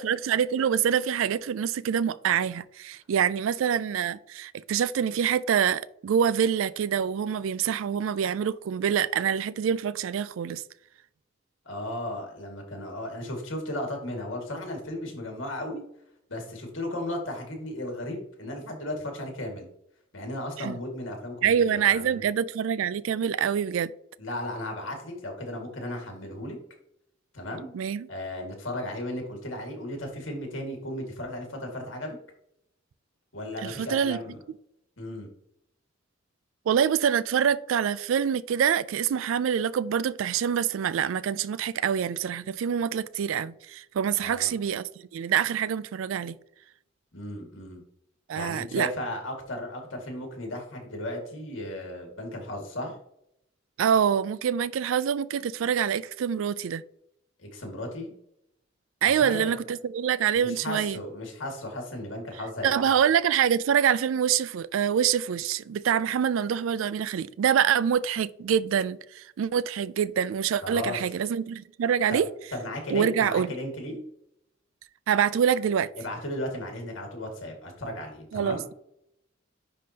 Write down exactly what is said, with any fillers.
اتفرجتش عليه كله، بس انا في حاجات في النص كده موقعاها. يعني مثلا اكتشفت ان في حته جوه فيلا كده وهما بيمسحوا وهما بيعملوا القنبله، انا الحته دي ما اتفرجتش عليها خالص. اه لما كان اه انا شفت شفت لقطات منها، هو بصراحه انا الفيلم مش مجمعه قوي، بس شفت له كام لقطه حكيت لي. الغريب ان انا لحد دلوقتي ما اتفرجتش عليه كامل، مع ان انا اصلا مدمن افلام ايوه، كوميديه انا عايزه بجد واجنبي. اتفرج عليه كامل قوي بجد. لا لا انا هبعت لك لو كده، انا ممكن انا احمله لك. تمام. تمام. آه نتفرج عليه منك قلت لي عليه. قولي طب في فيلم تاني كوميدي اتفرجت عليه الفتره اللي فاتت عجبك، ولا مفيش الفتره اللي افلام؟ فاتت، امم والله بص انا اتفرجت على فيلم كده كان اسمه حامل اللقب برضو بتاع هشام، بس ما لا ما كانش مضحك قوي يعني بصراحه، كان فيه مماطله كتير قوي، فما انصحكش اه. بيه اصلا يعني، ده اخر حاجه متفرجه عليه. امم امم يعني آه انت لا. شايفه اكتر اكتر فيلم ممكن يضحك دلوقتي آه بنك الحظ، صح؟ اه ممكن بنك الحظ، ممكن تتفرج على اكس مراتي ده. اكس مراتي. بس ايوه اللي انا انا كنت لسه بقول لك عليه من مش شويه. حاسه مش حاسه حاسه ان بنك الحظ طب هيضحك. هقول لك الحاجه، اتفرج على فيلم وش في آه وش في وش بتاع محمد ممدوح برضه وامينه خليل، ده بقى مضحك جدا، مضحك جدا، ومش هقول لك الحاجه، خلاص. لازم تروح تتفرج طب عليه طب معاكي لينك وارجع معاكي قول. لينك ليه؟ هبعته لك دلوقتي. ابعتوا لي دلوقتي بعد اذنك على طول واتساب اتفرج عليه، خلاص. تمام.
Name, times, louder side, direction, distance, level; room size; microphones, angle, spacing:
voice 1, 0.0-10.6 20.6-20.7 21.4-23.9 27.7-28.1 33.6-34.2 36.7-46.4 48.3-48.9 53.8-56.8 59.0-61.0 62.6-72.3 72.9-73.5 75.1-75.9 78.3-78.7, right 8 dB, 85° right, 0.3 m, -25 dB
voice 2, 11.7-15.8 16.3-19.7 20.1-22.2 24.2-26.6 27.3-27.7 28.1-32.2 33.3-34.4 35.0-35.3 44.2-44.5 47.1-47.8 48.3-53.0 57.4-58.1 59.0-59.4 60.3-62.9 70.6-71.0 72.1-72.2 72.5-74.0 76.0-78.6, left 1 dB, 75° left, 2.0 m, -35 dB
10.0 x 3.8 x 2.8 m
head